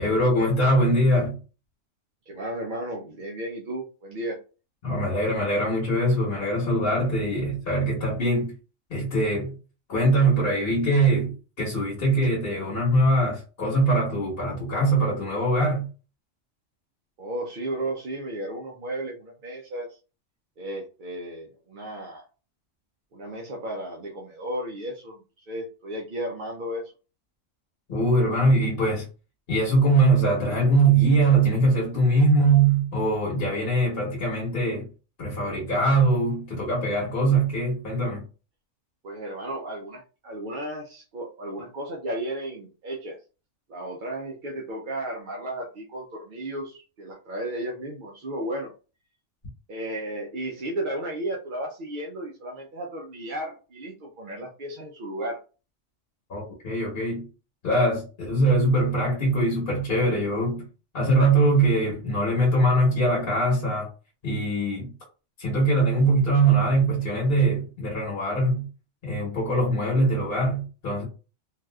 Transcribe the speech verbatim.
Hey, bro, ¿cómo estás? Buen día. ¿Qué más, hermano? Bien, bien. ¿Y tú? Buen día. No, me alegra, me alegra mucho eso, me alegra saludarte y saber que estás bien. Este, cuéntame, por ahí vi que, que subiste que te llegó unas nuevas cosas para tu, para tu casa, para tu nuevo hogar. Oh, sí, bro, sí. Me llegaron unos muebles, unas mesas, este, una, una mesa para de comedor y eso. Entonces, estoy aquí armando eso. Uh, hermano, y, y pues, ¿y eso cómo es? O sea, ¿traes algún guía? ¿Lo tienes que hacer tú mismo? ¿O ya viene prácticamente prefabricado? ¿Te toca pegar cosas? ¿Qué? Cuéntame. Pues, hermano, algunas, algunas, co- algunas cosas ya vienen hechas. Las otras es que te toca armarlas a ti con tornillos que las trae de ellas mismas. Eso es lo bueno. Eh, y sí, te trae una guía, tú la vas siguiendo y solamente es atornillar y listo, poner las piezas en su lugar. Ok, ok. O sea, eso se ve súper práctico y súper chévere. Yo hace rato que no le meto mano aquí a la casa y siento que la tengo un poquito abandonada en cuestiones de, de renovar eh, un poco los muebles del hogar. Entonces,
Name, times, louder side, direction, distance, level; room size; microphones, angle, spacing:
voice 1, 0.0-1.4 4.8-8.5 8.9-9.6 9.9-15.9 27.9-29.1 29.5-34.9 35.2-38.2 56.3-57.3 57.6-60.6 60.9-63.9 64.2-64.9 65.4-68.7 69.0-71.0, right 2 dB, 45° left, 1.2 m, -22 dB
voice 2, 2.3-4.4 17.2-20.0 20.6-22.2 23.1-26.8 39.0-43.2 43.7-48.7 49.7-55.4, right 1 dB, 55° right, 0.6 m, -34 dB
3.4 x 2.5 x 2.3 m
omnidirectional pair, 1.4 m